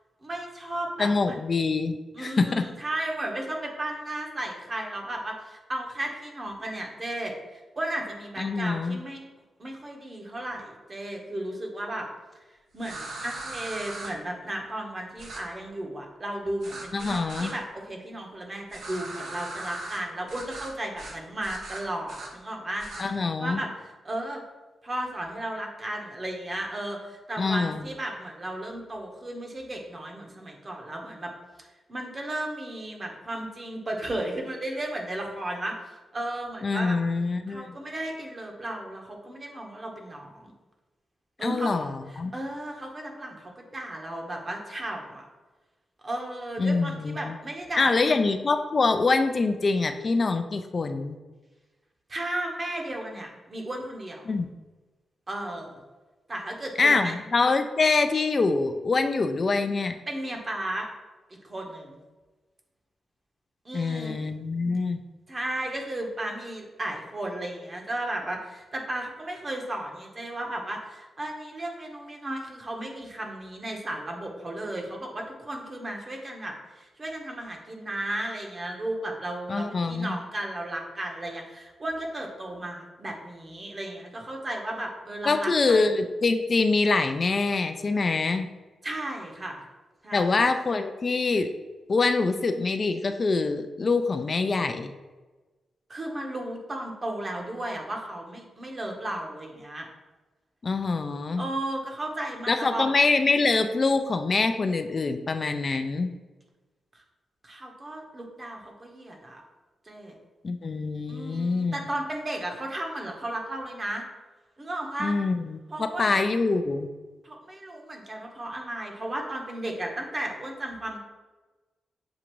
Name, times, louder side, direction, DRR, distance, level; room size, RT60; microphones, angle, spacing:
voice 1, 0.2-1.3 2.1-9.2 9.6-12.1 12.3-12.4 12.7-24.4 24.8-31.3 31.6-35.8 36.1-37.0 37.5-40.5 41.4-45.2 46.0-48.1 52.1-54.3 55.3-55.7 56.3-57.1 60.1-60.9 61.3-62.0 63.6-64.2 65.3-85.8 88.8-89.6 90.0-90.4 95.9-99.9 101.4-102.9 107.4-109.4 109.8-110.1 111.1-114.0 114.6-115.1 115.7-116.2 117.2-121.0, right 1 dB, 35° right, 1 dB, 1.0 m, -34 dB
voice 2, 1.0-2.7 8.4-9.0 16.9-17.6 23.0-23.6 27.4-27.8 36.6-37.7 41.4-42.3 46.6-47.4 47.8-51.2 54.3-54.5 56.8-60.0 63.7-65.0 79.5-80.2 85.3-88.5 90.1-91.5 91.9-94.9 100.6-101.5 102.5-106.1 110.4-111.8 115.0-116.9, left 3 dB, 45° left, 8 dB, 0.3 m, -25 dB
sound 1, 12.8-14.1 15.2-15.4 16.6-17.5 18.7-20.0 20.3-20.7 21.0-21.1 21.4-22.3 22.8-23.0, right 2 dB, 80° right, 0.8 m, -38 dB
7.0 x 2.5 x 3.0 m, 1.2 s
cardioid pair, 65°, 0 cm